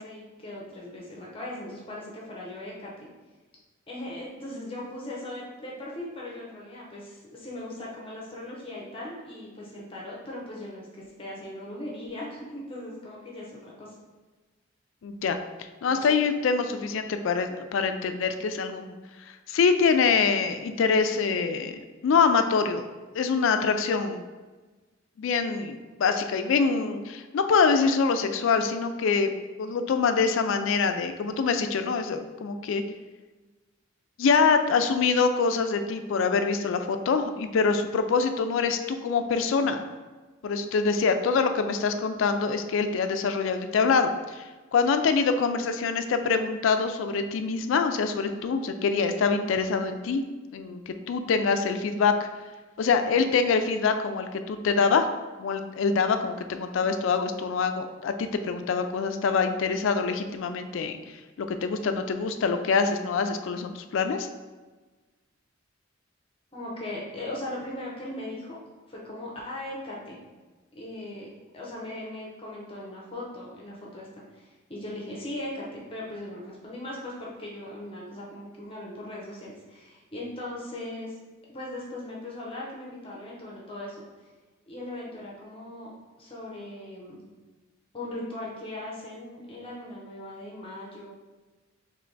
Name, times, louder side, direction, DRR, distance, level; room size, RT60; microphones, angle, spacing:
voice 1, 0.0-3.1 3.9-13.9 16.0-16.1 16.7-16.8 66.5-68.6 68.9-70.2 70.7-71.3 71.5-81.2 81.5-84.0 84.7-85.9 86.2-87.2 87.9-91.1, left 1 dB, 25° left, -4 dB, 0.7 m, -39 dB
voice 2, 15.0-15.4 15.8-19.0 19.5-22.9 23.1-24.2 25.2-29.3 29.6-32.8 34.2-39.8 40.4-44.4 44.7-50.2 50.5-52.1 52.8-55.1 55.4-61.0 61.4-64.3, left 5 dB, 65° left, 8 dB, 0.3 m, -25 dB
3.3 x 3.0 x 3.9 m, 1.3 s
head